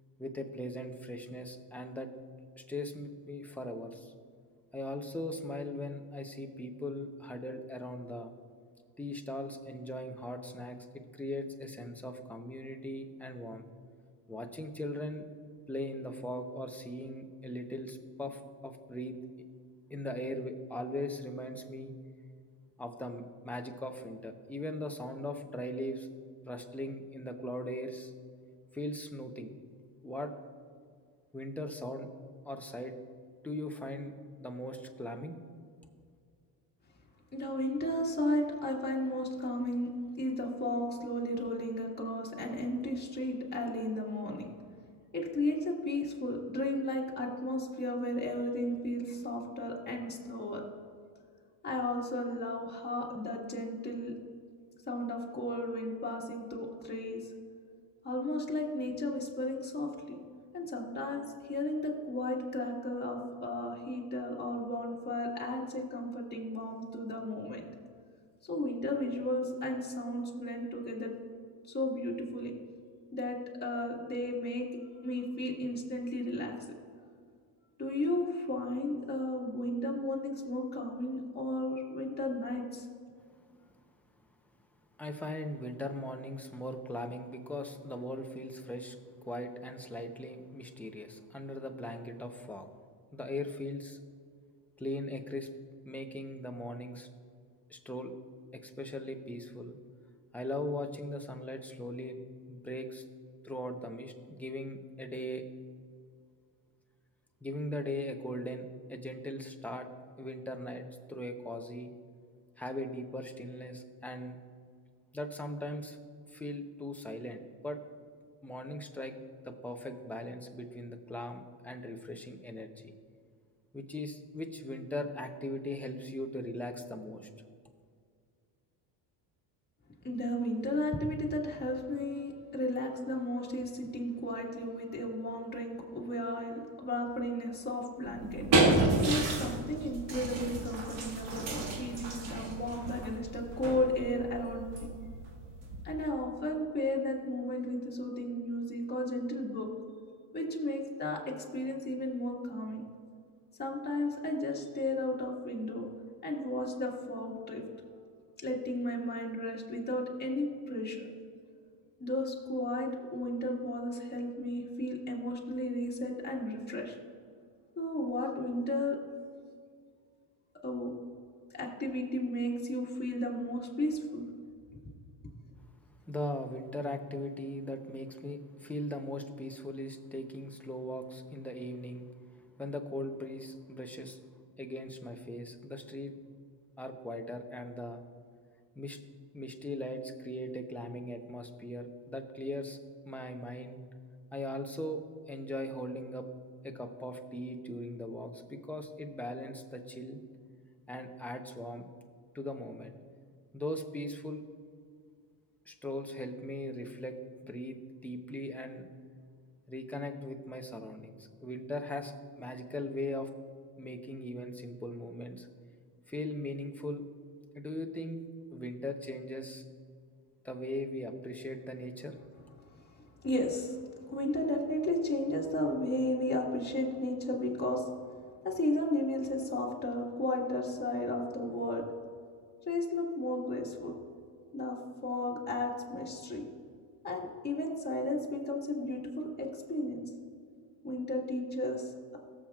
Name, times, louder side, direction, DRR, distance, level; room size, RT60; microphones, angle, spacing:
voice 1, 0.2-2.1 2.7-4.1 4.7-8.3 9.0-13.7 14.3-15.3 15.7-19.2 19.9-21.9 22.8-26.1 26.4-28.1 28.7-29.5 30.0-30.3 31.3-32.1 32.4-32.9 33.4-34.1 34.4-35.4 85.0-89.0 89.2-92.7 93.1-94.0 94.8-95.5 95.8-97.1 97.7-98.1 98.5-99.8 100.3-102.2 102.5-103.0 103.4-105.4 107.4-109.9 110.2-111.9 112.6-114.4 115.1-116.0 116.3-117.8 118.4-119.2 119.4-122.9 123.7-127.3 176.1-182.1 182.6-184.2 184.6-186.1 186.8-188.0 188.8-189.0 189.3-192.8 193.1-193.8 194.3-195.0 195.3-196.3 196.6-200.2 200.9-201.9 202.3-203.0 203.5-204.4 205.7-207.2 207.4-207.8 208.0-208.9 209.7-213.3 213.8-215.5 216.1-217.0 217.5-218.2 218.5-219.6 220.4-222.1, left 1 dB, 5° left, 3 dB, 0.7 m, -39 dB
voice 2, 37.3-39.9 40.2-44.5 45.1-50.6 51.6-54.1 54.9-57.3 58.0-60.2 60.5-67.7 68.4-71.1 71.7-72.5 73.1-74.7 75.0-76.7 77.8-82.9 130.0-138.5 139.0-144.9 145.8-149.7 150.3-152.8 153.6-155.9 156.2-157.6 158.4-161.1 162.0-167.0 167.8-169.0 170.6-170.9 171.5-174.2 222.8-223.8 224.1-227.9 228.4-231.8 232.7-233.9 234.5-234.7 235.0-236.4 237.0-240.0 240.8-242.2, left 1 dB, 20° left, -2 dB, 1.8 m, -34 dB
sound 1, 138.0-146.1, right 2 dB, 60° right, 1.8 m, -32 dB
22.0 x 7.4 x 2.4 m, 2.1 s
cardioid pair, 140°, 48 cm